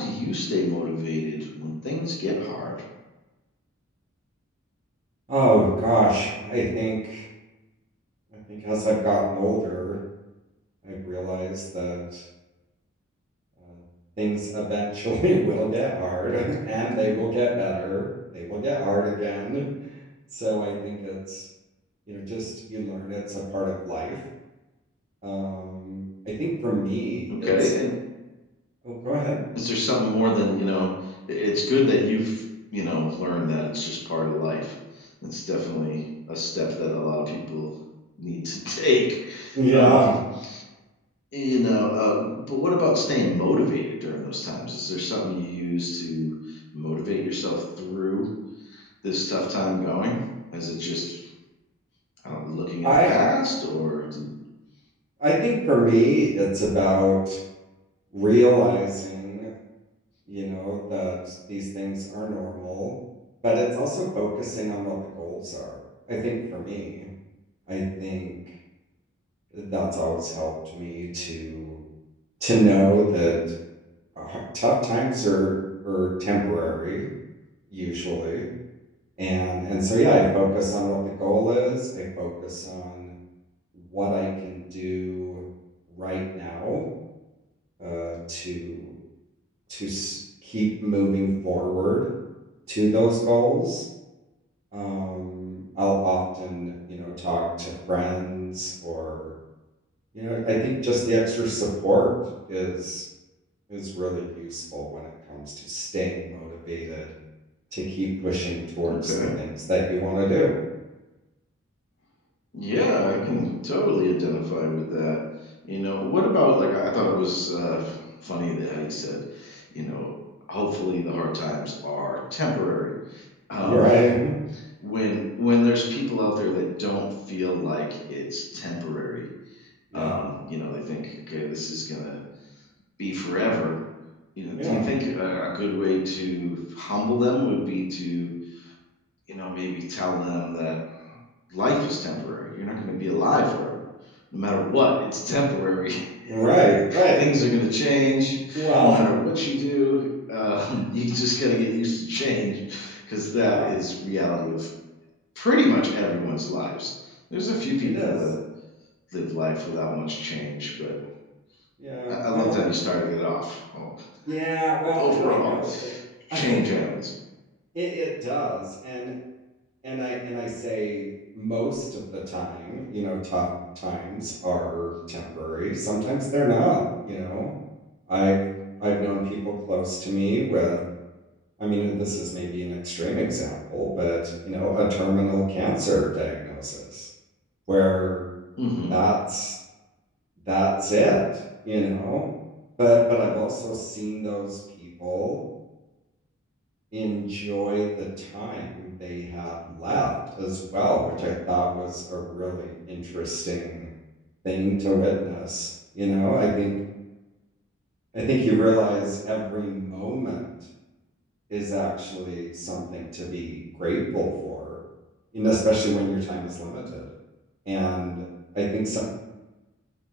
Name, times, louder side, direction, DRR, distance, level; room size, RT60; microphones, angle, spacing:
voice 1, 0.0-2.8 27.3-27.9 29.6-32.4 32.7-37.7 38.2-40.1 40.5-40.6 41.3-48.3 48.7-50.2 50.5-51.2 52.2-54.3 108.9-109.3 112.5-115.2 115.7-120.1 120.5-123.2 123.5-123.9 124.8-129.3 129.9-132.2 133.0-133.8 134.4-138.3 139.3-140.8 141.0-141.2 141.5-143.8 144.3-146.4 146.9-154.7 155.4-156.9 157.3-158.3 159.1-161.0 162.1-164.4 164.9-166.0 166.3-167.1 188.6-189.0 218.9-219.0, left 1 dB, 60° left, -2 dB, 0.7 m, -25 dB
voice 2, 5.3-7.3 8.5-10.0 10.8-12.2 13.6-13.8 14.2-19.7 20.3-21.4 22.1-24.2 25.2-27.7 28.8-29.4 39.5-40.1 52.8-53.2 55.2-57.4 58.1-59.5 60.3-62.9 63.4-65.8 66.1-67.1 67.7-68.3 69.5-71.8 72.4-73.4 74.2-75.5 75.8-77.1 77.7-78.4 79.2-83.1 83.7-85.4 85.9-86.8 87.8-88.9 89.7-92.1 92.7-93.8 94.7-99.3 100.1-102.1 102.5-103.0 103.7-107.1 107.7-110.5 123.6-124.3 129.9-130.2 134.5-134.8 146.2-147.2 148.5-149.0 150.7-150.8 153.3-153.7 157.8-158.2 161.8-162.6 164.3-165.9 166.3-166.6 167.7-169.1 169.8-173.5 173.8-177.5 178.1-178.4 178.8-180.8 181.6-187.1 187.7-188.3 188.9-189.5 190.5-192.3 192.8-195.4 196.9-203.9 204.4-205.7 205.9-206.7 208.1-210.4 211.5-214.8 215.3-217.0 217.7-218.3 218.5-219.0, right 1 dB, 35° right, -7 dB, 0.5 m, -25 dB
2.5 x 2.2 x 3.0 m, 1.0 s
head